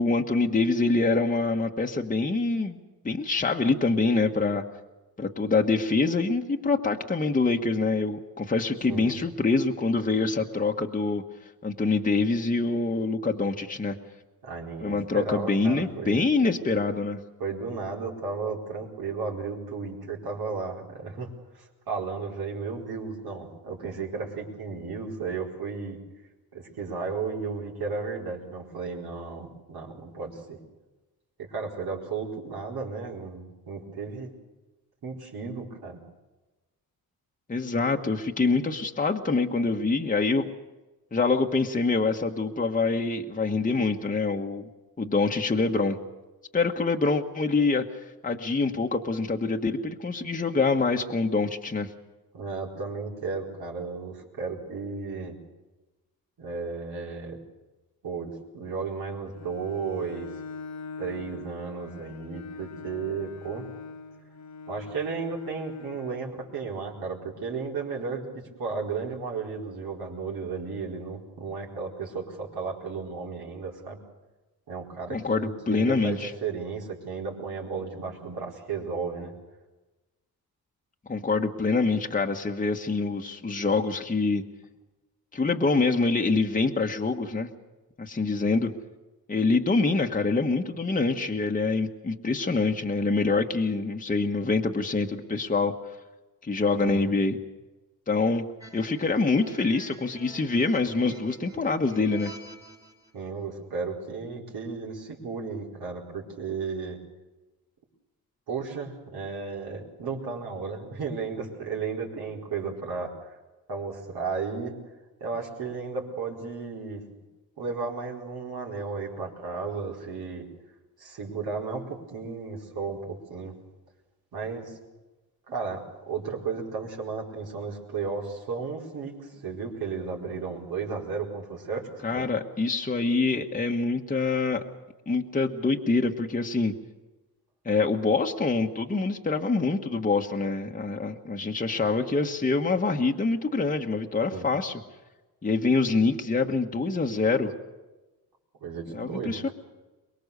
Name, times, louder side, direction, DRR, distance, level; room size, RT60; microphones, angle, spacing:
voice 1, 0.0-2.8 3.0-4.6 5.2-11.2 11.6-14.0 14.8-17.2 37.5-40.5 41.1-44.7 45.0-46.0 46.5-47.8 48.2-51.9 75.1-76.3 81.1-84.4 85.3-87.5 88.0-88.7 89.3-95.7 96.4-97.4 98.1-98.4 98.7-102.3 132.0-134.6 135.1-136.7 137.6-144.8 145.4-147.5 148.9-149.5, left 3 dB, 20° left, 3 dB, 1.4 m, -25 dB
voice 2, 14.4-16.2 17.4-26.0 26.5-30.6 31.4-34.3 35.0-36.0 52.3-55.4 56.4-57.4 58.0-60.3 61.0-63.7 64.7-74.0 74.7-79.3 96.8-97.1 103.1-107.0 108.5-113.3 113.7-114.8 115.2-117.0 117.6-120.5 121.0-123.6 124.3-124.8 125.5-132.3 141.7-141.8 144.3-144.5 148.6-149.5, right 5 dB, 70° right, -1 dB, 4.5 m, -34 dB
Bowed string instrument, 59.2-66.3, left 4 dB, 45° left, 1.6 m, -43 dB
sound 1, 98.6-103.1, right 2 dB, 10° right, 2.1 m, -46 dB
24.0 x 21.0 x 6.8 m, 1.1 s
cardioid pair, 95°, 38 cm